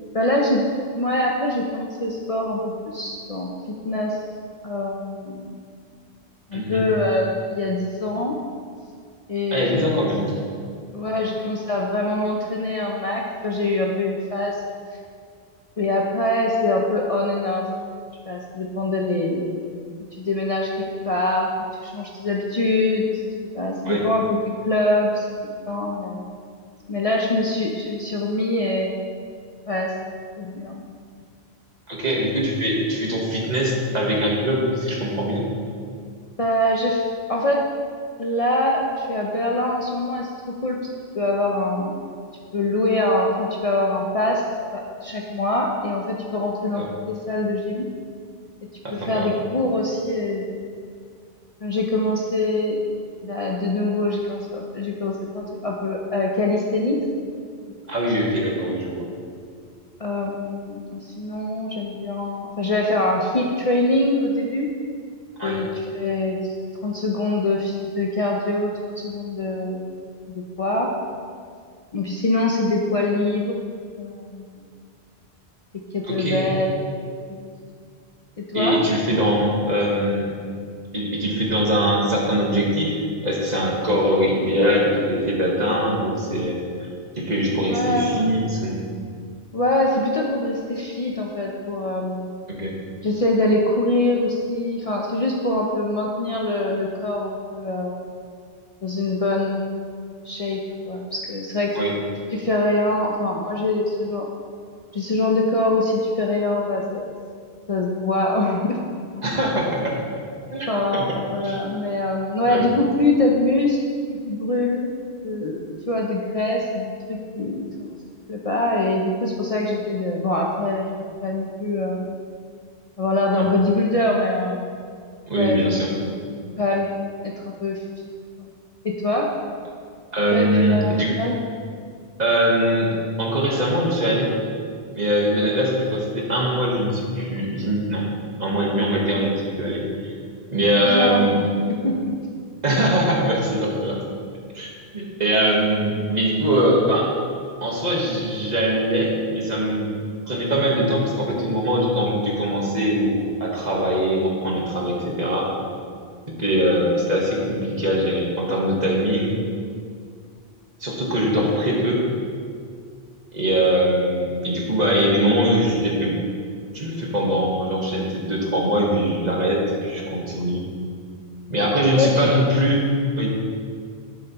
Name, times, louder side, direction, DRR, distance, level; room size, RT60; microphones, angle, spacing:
voice 1, 0.1-0.6 0.9-3.5 3.8-4.2 4.6-5.6 6.5-8.3 9.3-10.0 10.9-14.6 15.8-17.7 18.3-19.4 20.1-20.8 21.0-21.5 21.8-23.2 23.5-26.3 26.9-28.9 29.7-29.9 30.4-30.8 36.4-37.0 37.3-37.6 38.2-40.3 40.6-40.8 41.1-41.9 42.5-44.4 44.7-47.9 48.9-50.4 51.6-52.8 53.2-57.0 60.0-64.7 65.4-66.5 66.8-69.8 70.3-70.9 71.9-73.6 74.0-74.6 75.9-76.7 77.3-77.5 78.5-78.8 87.5-88.3 89.5-92.4 93.0-98.0 98.8-99.7 100.2-101.8 102.3-104.3 104.9-107.0 107.7-108.8 110.7-113.8 114.1-114.9 115.2-117.9 118.3-120.9 121.2-122.1 123.0-124.7 125.3-125.8 126.2-126.9 127.2-127.8 128.4-128.5 128.8-129.3 130.3-131.4 135.3-135.5 139.2-139.3 140.8-141.2 141.8-142.1 172.0-172.3, left 2 dB, 40° left, -1 dB, 0.6 m, -24 dB
voice 2, 6.5-6.8 9.5-10.3 23.8-24.0 31.9-35.5 46.7-46.9 48.8-49.3 57.9-59.1 65.4-65.6 76.1-76.5 78.5-80.3 80.9-86.9 87.2-88.8 92.5-92.7 101.7-101.9 109.2-110.0 110.5-111.1 111.4-111.6 112.5-112.7 123.3-123.5 125.3-126.1 130.1-131.1 132.2-134.3 134.9-138.1 138.4-140.1 140.5-141.4 142.6-144.0 144.5-144.7 144.9-147.1 147.6-149.9 150.3-155.5 156.3-159.3 160.8-162.0 163.3-166.1 166.7-170.7 171.5-172.9 173.2-173.3, equal, 40° right, -3 dB, 1.4 m, -22 dB
11.5 x 6.5 x 3.0 m, 2.1 s
omnidirectional pair, 1.1 m